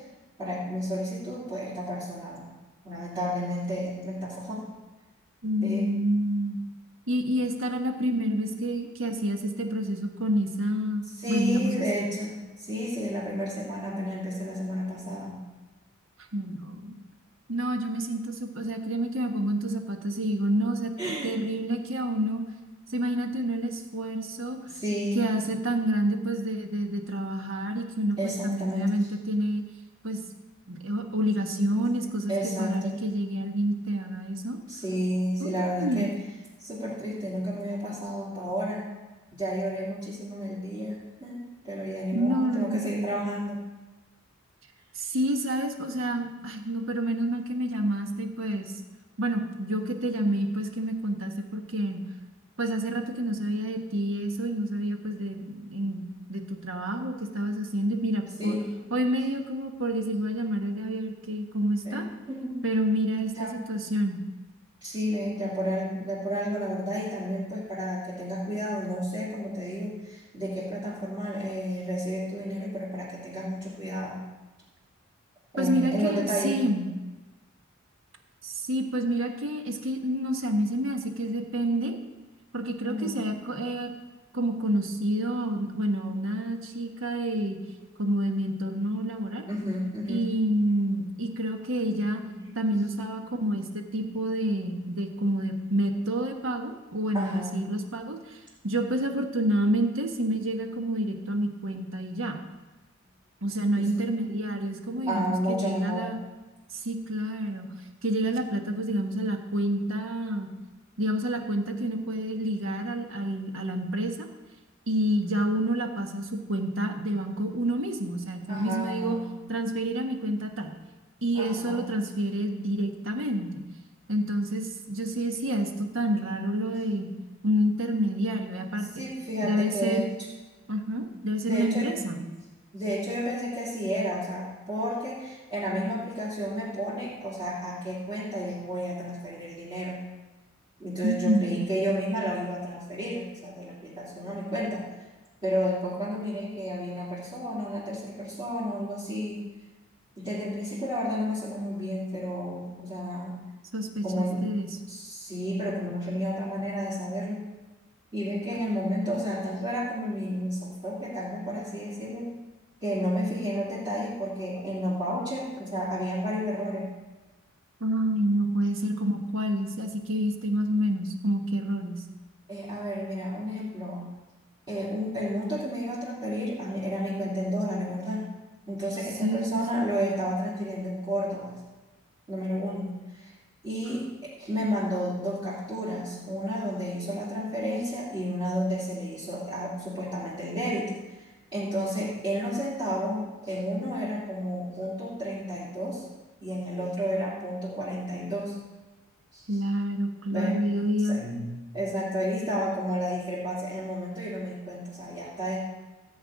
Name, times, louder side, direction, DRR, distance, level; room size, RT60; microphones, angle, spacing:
voice 1, 0.4-2.5 2.8-4.6 5.6-6.1 11.2-15.4 16.7-16.8 21.0-21.3 24.6-25.2 28.2-29.0 31.5-33.0 34.7-36.1 36.6-38.8 39.3-43.6 58.4-58.9 60.8-60.9 61.8-62.0 62.3-62.6 63.4-63.6 64.8-74.2 75.5-76.6 82.8-83.2 89.5-90.3 91.7-92.6 92.9-93.3 94.0-94.1 97.1-97.8 99.1-99.2 103.8-104.6 104.9-106.1 118.5-119.4 121.3-121.8 126.1-126.2 128.9-130.3 131.4-132.0 132.7-140.0 140.8-144.8 145.4-149.4 150.2-153.4 154.0-157.4 158.1-162.3 162.8-166.9 172.5-174.1 174.7-178.2 178.7-181.6 182.3-182.9 183.1-183.3 183.6-190.9 191.5-196.0 196.4-198.5 199.3-199.4 200.3-200.7 201.0-201.5 201.7-205.7, equal, 20° right, -10 dB, 2.9 m, -31 dB
voice 2, 5.4-6.6 7.1-12.1 16.3-16.9 17.5-22.4 22.9-24.6 25.1-29.6 30.0-30.2 30.7-34.6 35.4-36.1 42.1-43.1 44.9-48.7 49.2-52.0 52.6-58.6 58.9-62.1 62.6-64.2 75.6-76.9 78.4-82.0 82.5-83.9 84.3-87.6 88.0-89.4 90.1-92.2 92.5-102.4 103.4-106.2 106.7-107.7 108.0-110.5 111.0-114.3 114.9-119.2 119.5-120.7 121.2-123.6 124.1-127.1 127.4-129.0 129.4-130.1 130.7-132.2 141.0-141.6 153.7-154.8 167.8-172.0 179.2-179.9 184.6-184.7 199.5-201.2, right 1 dB, 75° right, 4 dB, 1.4 m, -28 dB
14.0 x 4.8 x 8.7 m, 1.2 s
head